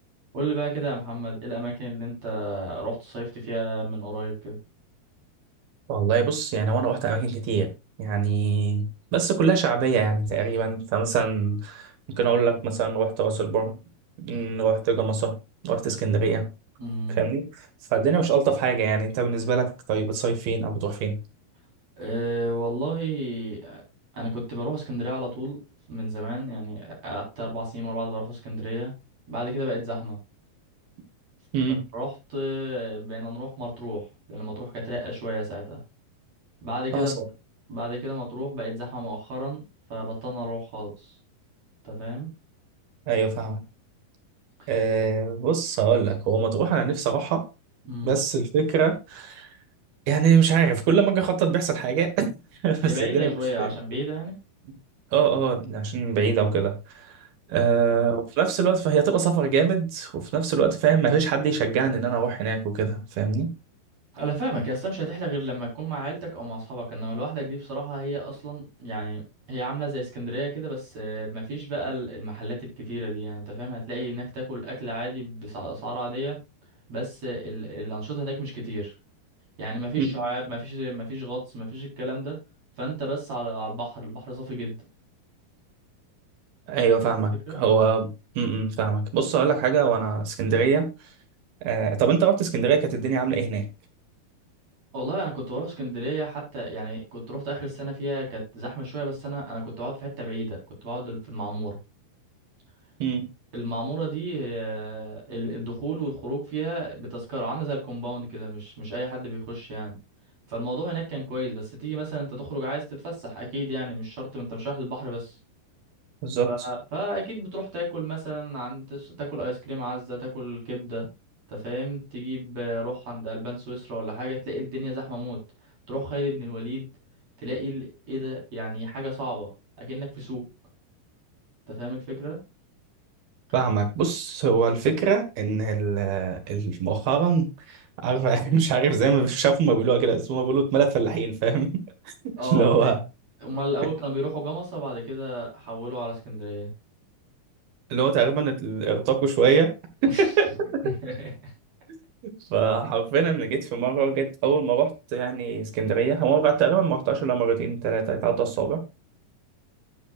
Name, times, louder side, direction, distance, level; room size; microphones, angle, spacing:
voice 1, 0.3-4.6 14.3-14.4 16.8-17.2 22.0-23.8 24.1-25.6 25.9-28.9 29.3-30.2 31.7-35.8 36.6-37.2 37.7-39.6 39.9-41.2 41.8-42.3 44.6-44.7 47.9-48.1 52.8-54.3 57.6-57.7 64.1-69.2 69.5-76.4 76.9-78.9 79.6-82.4 82.8-84.7 86.8-86.9 87.5-87.6 94.9-101.8 103.5-110.0 110.5-115.4 116.5-121.1 121.5-125.4 125.9-126.9 127.4-129.5 129.8-130.5 131.7-132.4 142.4-142.9 143.4-146.7 150.1-150.3 150.8-151.5, right 1 dB, 45° right, 5.3 m, -32 dB
voice 2, 5.9-7.7 8.0-8.9 9.1-13.8 14.2-15.4 15.6-16.5 17.2-17.5 17.9-21.2 31.5-31.8 36.9-37.3 43.1-43.6 44.7-47.5 48.0-49.5 50.1-52.4 52.6-53.8 55.1-57.1 57.5-63.5 80.0-80.3 86.7-90.9 91.6-93.7 103.0-103.3 116.2-116.5 133.5-143.0 147.9-149.8 150.0-150.9 151.9-158.8, right 6 dB, 75° right, 3.5 m, -23 dB
12.5 x 8.5 x 2.5 m
omnidirectional pair, 4.5 m